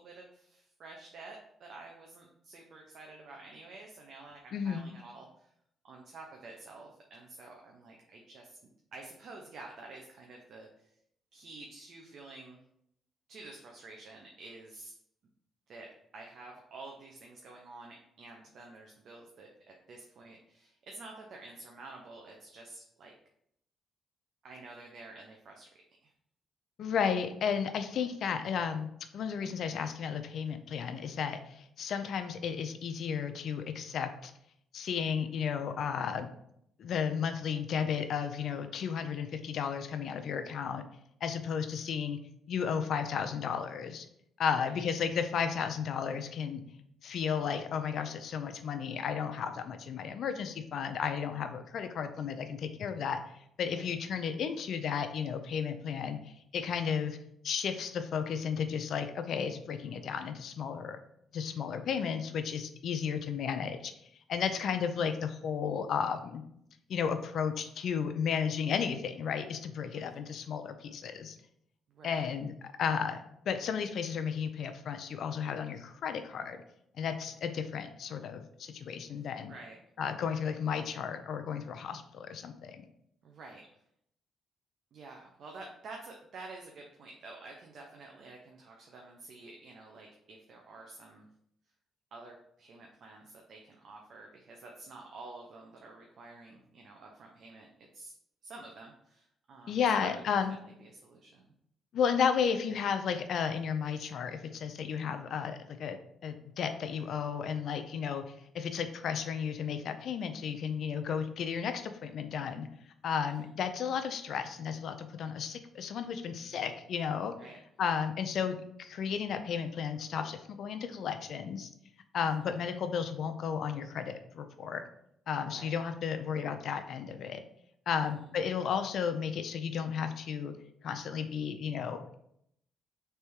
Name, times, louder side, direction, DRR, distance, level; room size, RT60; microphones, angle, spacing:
voice 1, 0.0-5.3 5.8-10.9 11.3-12.6 13.3-14.9 15.7-23.1 24.4-25.7 26.0-26.1 44.5-44.8 53.7-53.9 64.4-64.6 70.0-70.1 71.9-72.3 79.4-79.8 83.2-83.7 84.9-91.3 92.1-98.1 98.4-100.4 100.8-101.5 113.3-113.5 117.4-117.6 122.2-122.5 125.5-125.7 128.0-128.3, right 3 dB, 60° right, 1 dB, 0.7 m, -50 dB
voice 2, 4.5-4.8 26.8-34.3 34.7-36.3 36.8-40.8 41.2-42.2 42.5-44.1 44.4-46.6 47.0-53.2 53.6-57.2 57.4-61.0 61.3-63.9 64.3-66.4 66.9-71.4 72.0-72.5 72.8-73.2 73.5-76.6 77.0-79.5 80.0-82.8 99.7-100.6 101.9-108.2 108.5-112.7 113.0-117.3 117.8-121.7 122.1-124.8 125.3-127.4 127.9-130.5 130.8-132.0, left 7 dB, 65° left, 8 dB, 0.5 m, -33 dB
3.4 x 3.3 x 4.5 m, 0.72 s
cardioid pair, 90°, 0 cm